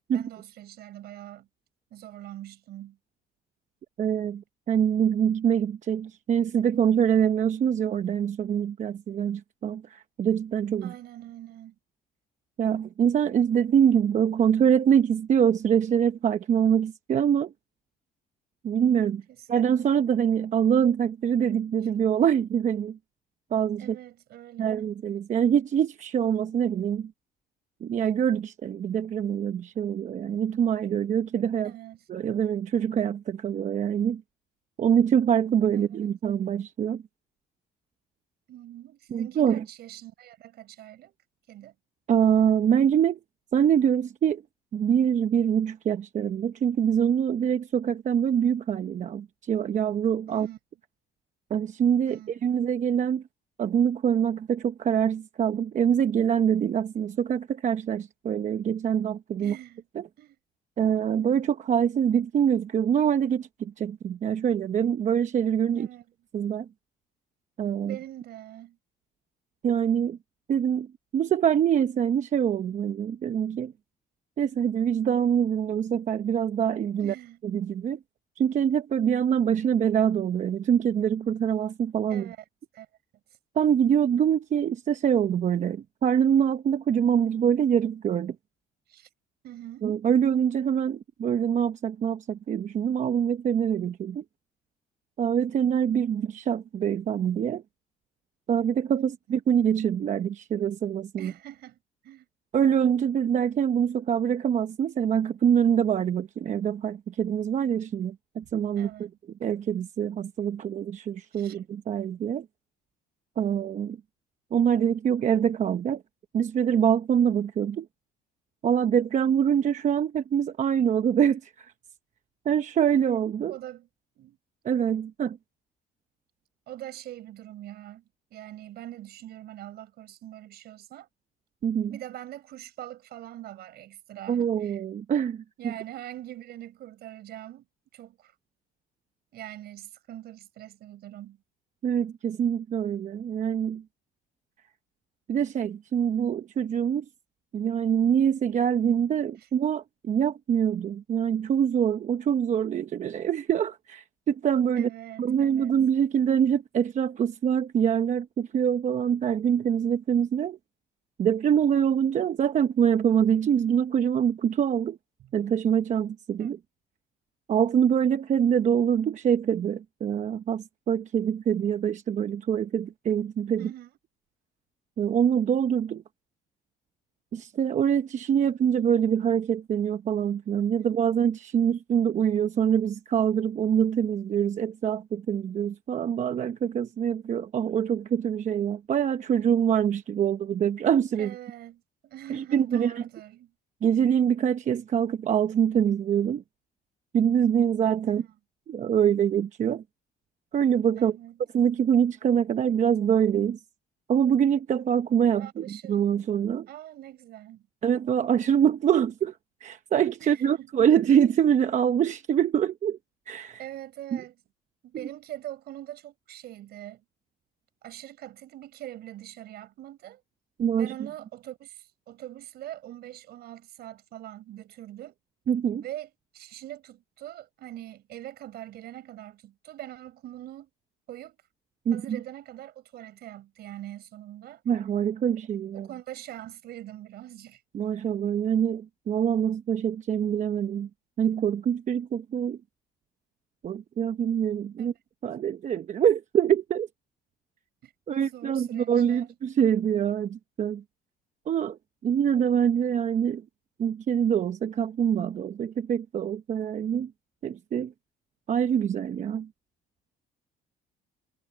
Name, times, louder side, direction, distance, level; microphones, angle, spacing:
voice 1, 0.1-1.5 1.9-3.0 10.8-11.7 19.4-19.7 23.8-24.9 31.6-32.0 35.7-36.1 38.5-41.1 41.5-41.8 50.3-50.6 52.0-52.3 59.4-59.9 60.2-60.4 65.7-66.0 67.8-68.8 77.0-77.4 82.1-82.4 82.7-82.9 88.9-89.1 89.4-89.9 98.9-99.1 101.2-101.8 102.0-102.2 108.8-109.2 111.3-111.6 123.0-123.1 123.5-123.9 124.1-124.4 126.7-128.0 128.3-131.1 131.9-134.8 135.6-137.6 137.9-138.3 139.3-141.4 149.4-149.5 154.7-155.7 165.2-165.3 166.4-166.5 173.6-173.9 180.8-181.0 191.2-193.5 198.0-198.3 201.0-201.4 205.4-206.0 206.2-206.3 206.7-207.7 210.2-210.7 213.6-214.4 214.8-217.0 217.8-220.2 220.8-225.1 225.8-230.7 231.1-231.4 231.9-234.6 235.7-237.6 244.8-244.9 247.8-249.3, right 13 dB, 70° right, 5.2 m, -43 dB
voice 2, 4.0-10.9 12.6-17.5 18.6-19.2 19.5-23.0 23.5-24.0 24.6-27.1 27.8-31.7 32.1-34.2 34.8-37.0 39.1-39.6 42.1-43.2 43.5-44.4 44.7-50.5 51.5-53.2 53.6-59.5 60.8-65.9 66.3-66.7 67.6-68.0 69.6-70.2 70.5-73.7 74.4-77.1 77.5-78.0 78.4-82.3 83.6-88.4 89.8-94.2 95.2-97.6 98.5-101.3 102.5-109.1 109.4-112.4 113.4-114.0 114.5-116.0 116.3-117.9 118.6-121.7 122.5-123.6 124.6-125.4 131.6-131.9 134.3-135.7 141.8-143.8 145.3-147.0 147.5-154.9 155.2-160.6 161.2-165.0 165.3-166.6 167.5-173.7 175.0-176.0 177.3-191.3 192.3-193.0 193.8-196.4 197.1-198.2 198.7-199.8 200.5-201.2 201.5-203.6 204.1-206.7 207.8-213.0 213.3-213.6 214.1-214.2 220.6-220.9 225.5-225.8 231.9-232.0 234.7-235.9 237.7-240.9 241.2-242.6 243.6-244.9 245.2-246.9 248.1-250.8 251.5-251.8 252.0-253.4 253.8-257.1 257.4-257.9 258.5-259.5, right 8 dB, 45° right, 0.8 m, -24 dB
cardioid pair, 110°, 17 cm